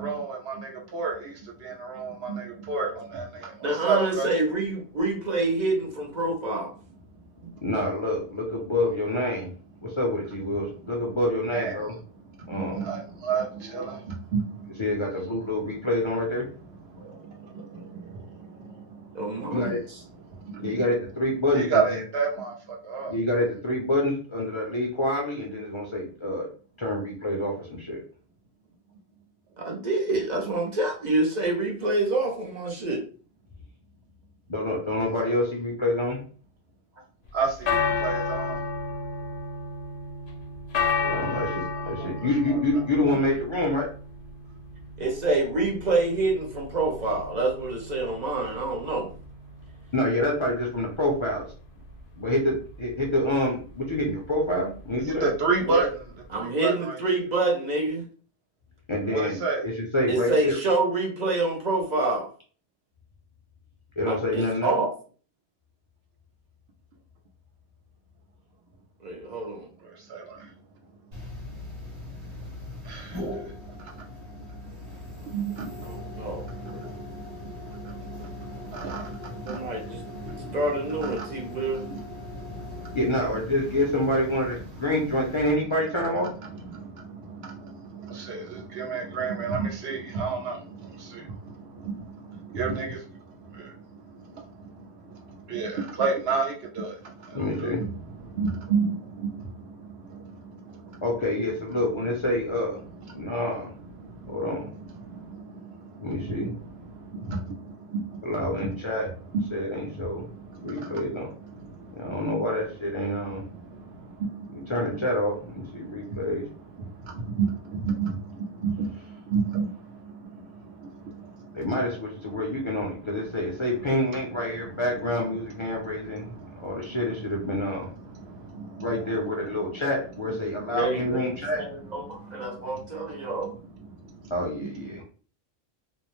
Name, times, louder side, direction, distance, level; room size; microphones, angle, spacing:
voice 1, 0.0-4.4 7.5-7.6 11.5-11.8 12.3-14.8 16.8-19.8 20.1-20.8 21.5-23.2 35.0-35.2 37.3-38.6 41.0-41.6 42.0-43.2 55.0-57.0 59.1-59.6 69.8-70.5 71.2-71.4 72.0-83.0 86.3-101.0 101.7-101.8 102.8-112.4 113.1-115.0 115.7-121.7 122.3-123.7 124.3-124.8 125.4-129.8 130.4-131.7 132.0-135.0, right 5 dB, 70° right, 0.9 m, -33 dB
voice 2, 3.6-6.7 7.4-7.5 19.1-20.0 29.6-33.0 45.0-49.1 55.6-55.8 56.3-58.1 60.1-62.3 64.1-64.9 69.0-69.7 75.8-76.5 78.9-79.0 79.4-80.0 80.5-81.9 130.7-133.5, right 2 dB, 50° right, 0.6 m, -27 dB
voice 3, 7.6-9.5 9.8-11.9 12.5-12.8 14.8-16.5 19.5-19.8 20.6-22.0 23.1-26.5 26.8-28.0 34.5-36.2 41.0-43.9 49.9-51.5 52.2-55.3 58.9-60.6 64.0-64.7 82.9-86.3 97.3-97.8 101.0-102.8 103.1-103.7 104.3-104.7 106.0-106.5 108.2-109.1 109.5-110.3 110.6-111.3 111.9-113.4 114.7-116.4 121.5-127.9 128.8-131.6 134.3-135.0, left 1 dB, 35° left, 0.5 m, -27 dB
sound 1, 37.3-56.4, left 4 dB, 75° left, 0.9 m, -33 dB
sound 2, 71.1-85.5, left 2 dB, 90° right, 1.2 m, -40 dB
2.6 x 2.0 x 3.0 m
omnidirectional pair, 1.1 m